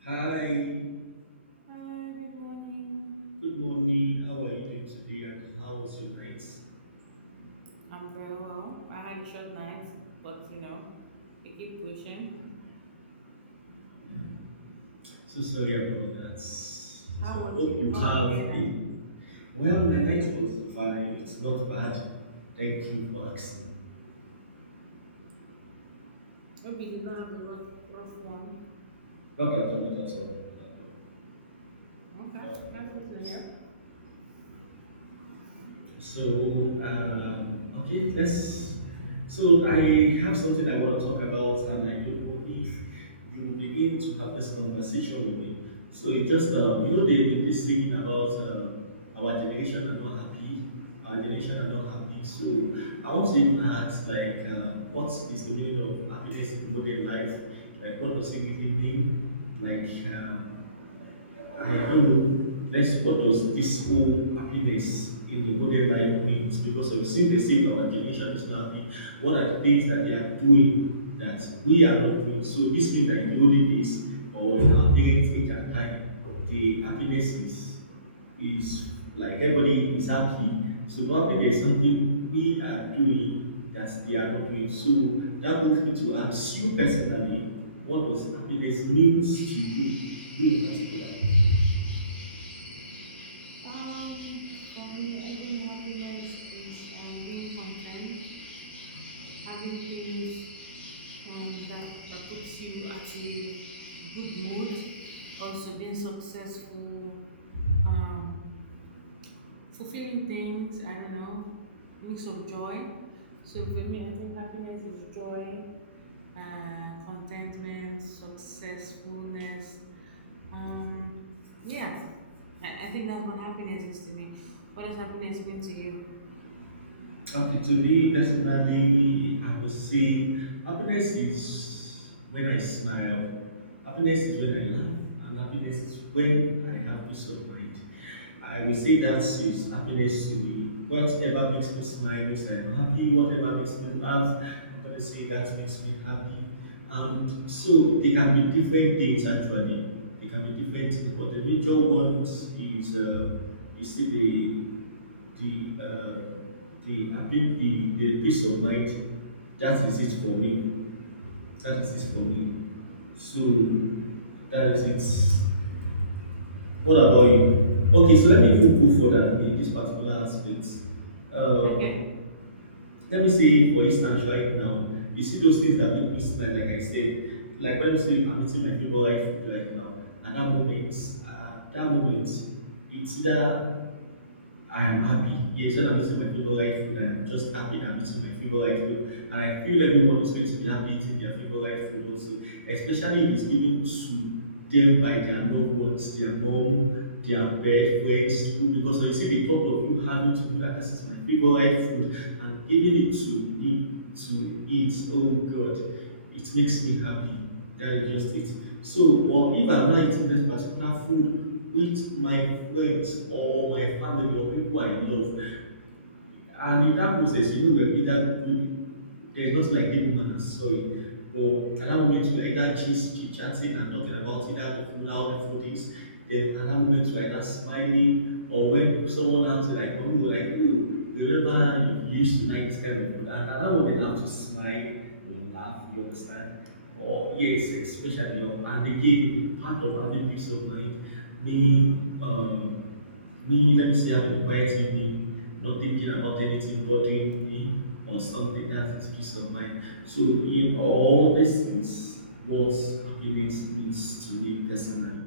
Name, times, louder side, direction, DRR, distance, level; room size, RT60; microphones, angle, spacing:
voice 1, 0.1-0.8 3.4-4.8 5.1-5.3 5.6-6.3 14.1-14.2 15.4-16.8 17.3-18.7 19.5-20.5 20.8-21.9 22.6-23.5 29.4-30.2 32.4-32.5 36.0-37.5 37.9-38.7 39.0-42.6 43.3-45.4 46.0-48.7 49.1-50.5 51.0-52.6 53.0-57.3 57.8-59.0 59.6-59.8 60.0-60.4 61.5-62.2 62.7-64.2 64.5-68.6 68.9-70.7 71.2-71.4 71.6-73.9 74.3-76.0 76.5-77.4 78.4-78.8 79.2-80.5 81.0-82.0 82.3-83.3 83.7-85.1 85.4-87.4 87.8-88.2 88.5-89.9 90.4-90.6 90.9-91.5 127.3-130.3 130.6-131.9 132.3-133.2 134.0-134.9 135.3-135.7 136.1-137.0 137.3-137.7 138.0-144.5 144.8-146.4 146.9-147.2 147.5-149.8 150.3-153.2 153.8-154.6 155.4-156.2 156.8-158.9 159.6-160.6 161.6-162.4 163.2-163.8 164.5-165.4 166.8-170.5 171.3-171.9 173.1-174.8 175.1-177.1 177.6-179.9 180.2-182.4 182.9-183.5 184.7-189.0 189.3-191.8 192.0-192.3 192.7-194.3 194.7-196.8 197.3-203.8 204.2-205.7 206.5-207.3 207.8-208.4 208.8-211.3 211.7-215.5 216.5-218.6 219.4-220.8 221.3-223.1 223.4-225.8 226.3-228.2 228.5-230.8 231.1-234.9 235.3-236.4 237.0-240.9 241.4-241.9 242.2-242.7 243.4-245.2 245.6-247.7 248.1-248.9 249.2-249.9 250.2-252.0 252.4-252.9 253.2-255.1, right 1 dB, 90° right, -6 dB, 0.7 m, -24 dB
voice 2, 1.7-3.2 7.9-9.9 10.2-10.9 11.4-12.4 17.2-18.6 19.7-20.3 26.6-28.6 32.1-33.5 93.6-98.2 99.4-100.4 101.2-103.6 104.0-107.2 107.8-108.4 109.7-111.5 112.0-115.6 116.3-119.8 120.0-120.2 120.5-121.2 121.6-122.0 122.6-126.0 171.6-172.0, right 3 dB, 45° right, 1 dB, 0.4 m, -38 dB
sound 1, 89.3-105.5, left 2 dB, 15° left, 0.4 m, -45 dB
2.8 x 2.2 x 2.5 m, 1.2 s
figure-of-eight pair, 115°, 6 cm